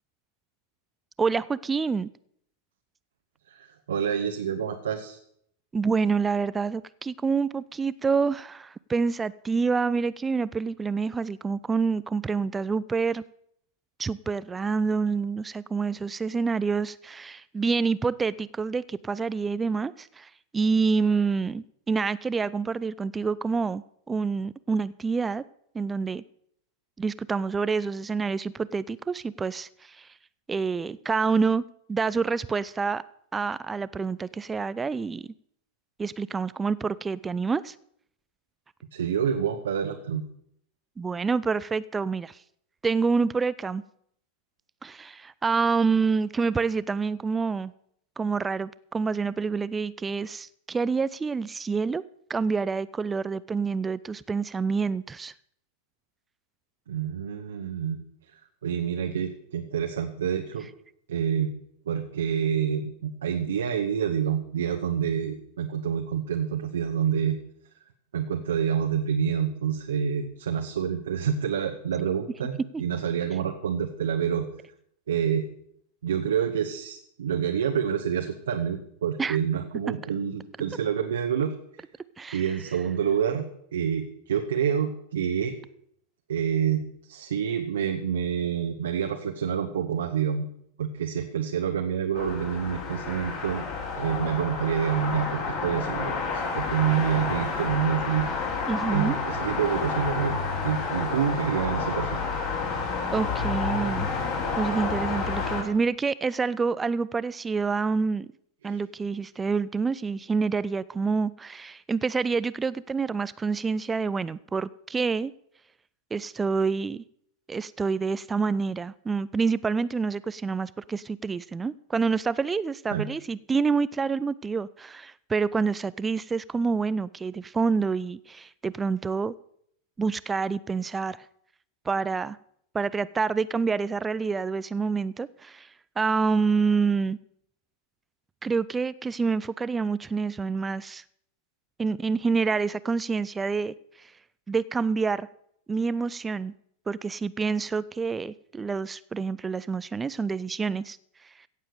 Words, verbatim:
Hola Joaquín. Hola Jessica, ¿cómo estás? Bueno, la verdad, aquí como un poquito pensativa. Mira que vi una película y me dejó así como con, con preguntas súper, súper random, o sea, como esos escenarios bien hipotéticos de qué pasaría y demás. Y, mm, y nada, quería compartir contigo como un, una actividad en donde discutamos sobre esos escenarios hipotéticos y pues eh, cada uno da su respuesta a, a la pregunta que se haga y, y explicamos como el por qué. ¿Te animas? Sí, obvio, vamos para adelante. Bueno, perfecto. Mira, tengo uno por acá, am, que me pareció también como, como raro, con base en una película que vi, que es, ¿qué harías si el cielo cambiara de color dependiendo de tus pensamientos? Mm. Oye, mira qué, qué interesante, de hecho, eh, porque hay días y días, digamos, días donde me encuentro muy contento, otros días donde me encuentro, digamos, deprimido. Entonces suena súper interesante la, la pregunta y no sabría cómo respondértela, pero eh, yo creo que es- lo que haría primero sería asustarme, porque no es común que el, que el cielo cambie de color. Y en segundo lugar, eh, yo creo que eh, sí me, me, me haría reflexionar un poco más, digamos, porque si es que el cielo cambia de color dependiendo de mis pensamientos, eh, me preguntaría, digamos, ya, ¿por qué estoy asustado? Si es que mi vida triste, mi vida feliz, Ujú. eh, ese tipo de cosas, yo creo. ¿Y, y tú qué harías en ese caso? Ok. Oye, qué interesante lo que dices. Mire que es algo, algo parecido a, mm, a lo que dijiste de último, y generaría como, empezaría yo creo que tener más conciencia de, bueno, ¿por qué estoy, estoy de esta manera? Mm, Principalmente uno se cuestiona más por qué estoy triste, ¿no? Cuando uno está feliz, está Claro. feliz y tiene muy claro el motivo. Pero cuando está triste es como, bueno, que hay de fondo y de pronto buscar y pensar para, para tratar de cambiar esa realidad o ese momento. Am, Creo que, que sí me enfocaría mucho en eso, en más, en, en generar esa conciencia de, de cambiar mi emoción, porque sí pienso que los, por ejemplo, las emociones son decisiones.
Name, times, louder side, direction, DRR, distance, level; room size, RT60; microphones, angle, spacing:
voice 1, 1.2-2.1 5.7-13.2 14.0-23.8 24.1-25.4 25.7-26.2 27.0-30.1 30.5-31.6 31.9-33.0 33.3-35.2 36.0-37.7 41.0-42.4 42.8-43.8 44.8-47.7 48.2-52.0 52.3-55.3 79.2-79.4 82.2-82.4 98.7-99.2 103.1-104.1 104.6-108.3 108.6-115.3 116.1-117.0 117.5-129.3 130.0-131.3 131.9-132.4 132.7-135.7 136.0-137.2 138.4-141.0 141.8-144.1 144.5-145.3 145.7-146.5 146.9-151.0, right 5 dB, 15° right, 18 dB, 0.4 m, -27 dB
voice 2, 3.5-5.2 38.9-40.2 56.9-58.0 58.6-60.7 61.1-61.5 61.9-67.4 68.1-74.5 75.1-75.5 76.0-81.5 82.3-83.5 83.7-85.6 86.3-90.5 90.8-93.6 93.9-98.3 98.9-102.1 108.6-108.8 122.9-123.0, right 8 dB, 65° right, 4 dB, 1.1 m, -27 dB
sound 1, 92.1-105.6, left 4 dB, 45° left, 5.9 m, -30 dB
16.5 x 7.5 x 6.7 m, 0.69 s
figure-of-eight pair, 90°, 0 cm